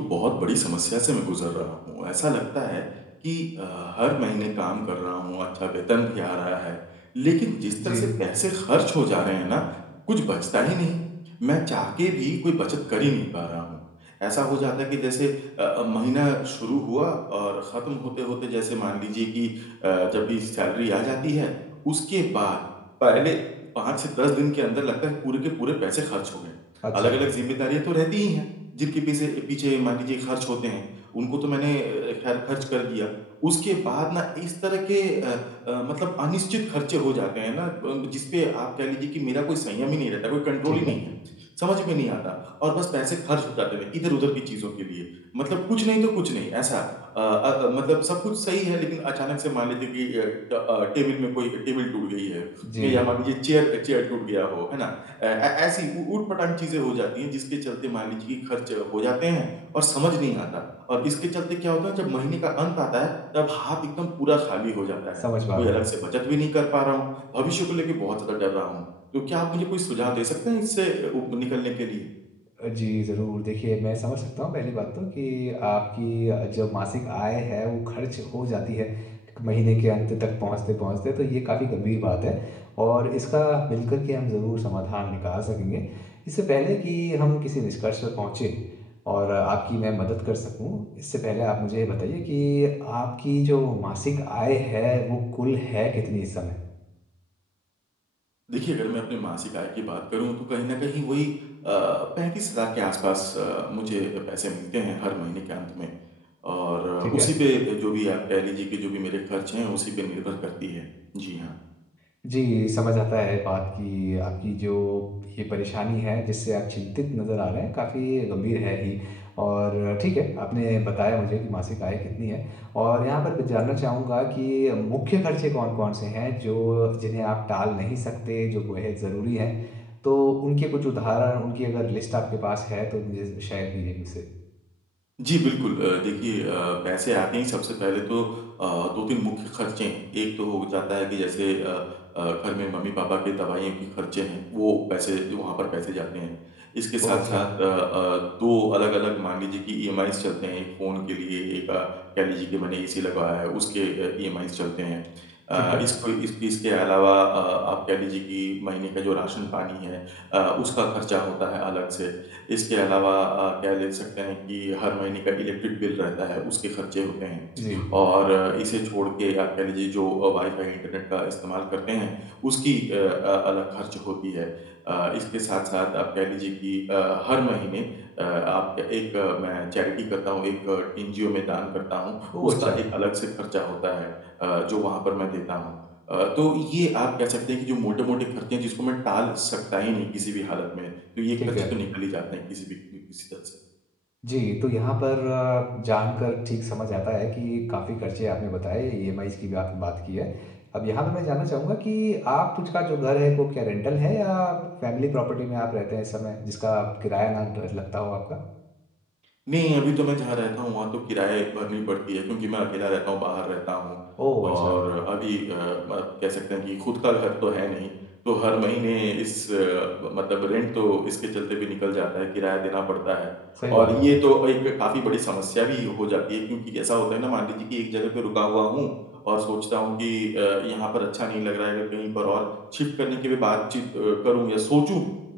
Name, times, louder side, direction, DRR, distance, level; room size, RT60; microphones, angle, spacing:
voice 1, 0.0-2.8 3.2-6.8 7.1-9.8 10.1-11.0 11.4-13.8 14.2-21.5 21.8-22.6 23.0-23.4 23.7-26.5 26.9-28.4 28.7-30.8 31.1-33.1 33.4-35.4 35.6-41.1 41.6-45.0 45.3-46.8 47.1-52.4 52.8-59.4 59.7-60.6 60.9-65.2 65.6-67.0 67.3-68.8 69.1-72.1 98.5-101.3 101.6-105.9 106.4-110.8 111.1-111.5 135.2-167.4 167.7-174.5 174.8-177.8 178.2-184.1 184.4-185.7 186.1-190.9 191.2-191.4 191.7-192.8 193.1-193.2 209.5-214.0 214.4-217.9 218.2-223.3 223.7-228.9 229.2-232.5 232.7-235.1, right 1 dB, 30° right, 0 dB, 1.4 m, -25 dB
voice 2, 26.8-27.2 40.7-40.9 52.6-53.0 65.2-65.7 72.6-88.5 89.1-96.6 107.0-107.3 112.2-115.1 115.4-134.2 147.0-147.4 155.6-155.8 167.6-167.9 182.3-182.8 191.4-191.7 194.2-208.4 214.2-214.8 223.6-224.0, left 1 dB, 10° left, -1 dB, 1.0 m, -26 dB
19.5 x 8.1 x 2.4 m, 0.95 s
head